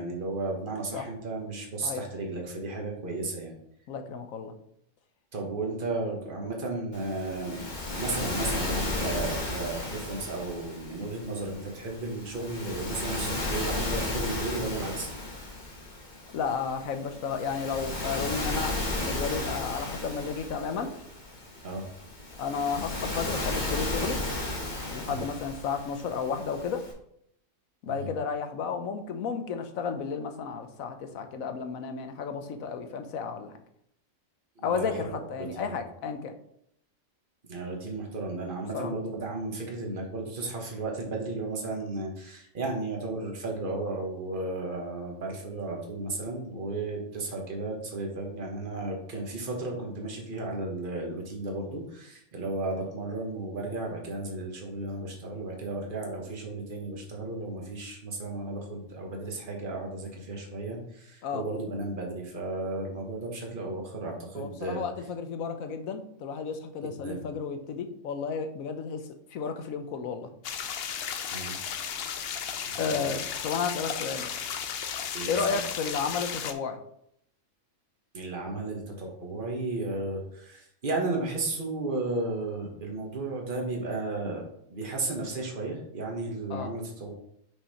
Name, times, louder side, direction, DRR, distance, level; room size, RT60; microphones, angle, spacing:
voice 1, 0.0-3.6 5.3-15.1 21.6-21.8 25.0-25.3 27.9-28.1 34.6-35.8 37.5-64.9 66.8-67.2 71.3-71.5 72.1-72.3 72.7-73.2 75.1-75.6 78.1-84.4 84.7-87.1, right 2 dB, 40° right, 0 dB, 1.5 m, -34 dB
voice 2, 3.9-4.5 16.3-20.9 22.4-24.2 24.9-26.8 27.8-33.5 34.6-36.3 38.7-39.0 61.2-61.4 64.3-70.3 72.8-74.3 75.3-76.8 86.5-86.7, left 5 dB, 85° left, 7 dB, 1.2 m, -32 dB
Waves surf, 6.9-26.9, left 2 dB, 35° left, 1.5 m, -34 dB
sound 1, 70.4-76.5, left 7 dB, 60° left, 0.7 m, -34 dB
5.6 x 5.4 x 4.2 m, 0.71 s
omnidirectional pair, 1.4 m